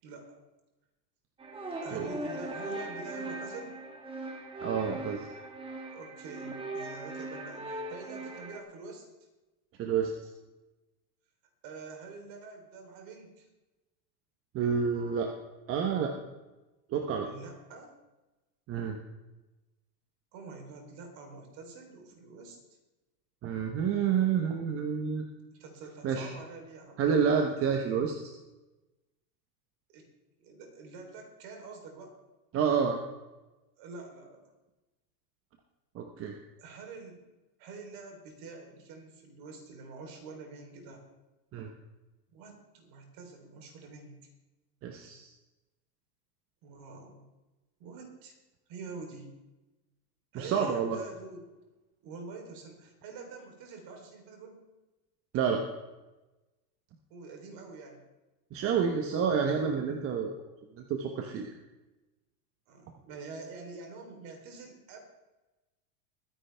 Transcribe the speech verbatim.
لا. اه بس. اوكي هل اللاعب كان بيلعب في الويست؟ في الويست. آه هل اللاعب ده معاه بينج؟ مم، لا. اه لا. اتوقع لا. لا. مم. او ماي جاد، لا معتزل وفي الويست. مم. انت أنت هتصعب ماشي. عليا ليه يا عم؟ هل اللاعب بتاعي في الويست؟ اللاعب ده كان قصدك بقى؟ اه اه. لا لا لا. اوكي. هل ال... هل اللاعب بتاعي اللي كان في الويست اللي معهوش ولا بينج ده مم. وات واعتزل ومعهوش ولا بينج؟ يس. واو. وات. غريبة أوي دي. هل مش صعبة اللاعب والله. ده دود؟ والله طب استنى، هل اللاعب ده معتزل في عشر سنين اللي فاتوا دول؟ لا لا. هو قديم قوي يعني. مش قوي بس اه يعني امل من اللي انت من اللي انت بتفكر فيه يعني. آه. يعني يعني يعني هو معتزل قبل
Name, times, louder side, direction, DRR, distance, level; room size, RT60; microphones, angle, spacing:
voice 1, 0.0-0.4 1.8-3.8 5.9-9.1 11.6-13.5 17.2-18.0 20.3-22.6 25.5-27.1 29.9-30.1 30.4-32.2 33.8-34.4 36.6-37.2 37.6-41.0 42.3-44.2 46.6-47.2 47.8-48.4 48.7-49.3 50.3-51.4 52.0-54.6 57.1-58.0 62.7-65.0, right 4 dB, 45° right, 3 dB, 3.7 m, -46 dB
sound 1, 1.4-8.6, right 2 dB, 10° right, 1.3 m, -40 dB
voice 2, 4.6-5.3 9.8-10.1 14.5-15.3 15.7-16.1 16.9-17.3 18.7-19.0 23.4-25.2 26.0-26.3 27.0-28.1 32.5-33.0 35.9-36.3 41.5-41.7 44.8-45.3 50.3-51.0 55.3-55.6 58.5-60.4 60.8-61.5, right 6 dB, 25° right, 3 dB, 1.1 m, -29 dB
22.0 x 10.0 x 3.4 m, 1.1 s
supercardioid pair, 145°, 49 cm